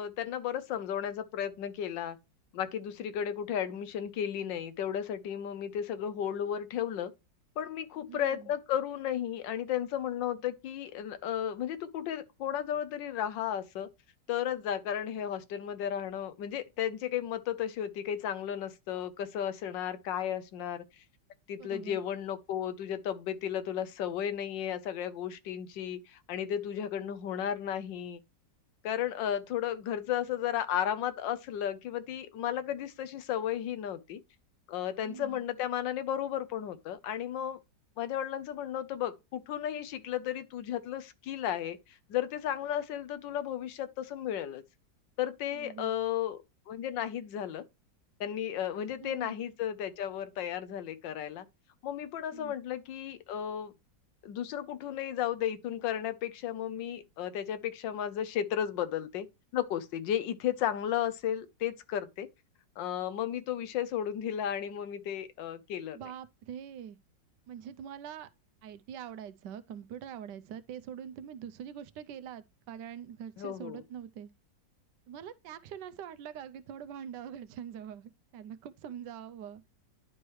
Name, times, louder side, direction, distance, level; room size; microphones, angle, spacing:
voice 1, 0.0-2.2 2.5-7.1 7.6-13.9 14.3-20.8 21.5-28.2 28.8-34.2 34.7-37.6 38.0-44.6 45.2-47.6 48.2-51.5 51.8-53.7 54.2-59.3 59.5-62.3 62.8-66.0 73.4-73.8, left 10 dB, 85° left, 1.5 m, -34 dB
voice 2, 8.1-8.5 21.6-22.0 35.0-35.4 45.5-45.9 49.0-49.4 52.3-52.6 65.9-67.0 67.5-68.3 68.6-74.3 75.1-79.6, right 9 dB, 80° right, 1.2 m, -44 dB
11.0 x 4.6 x 3.1 m
omnidirectional pair, 1.9 m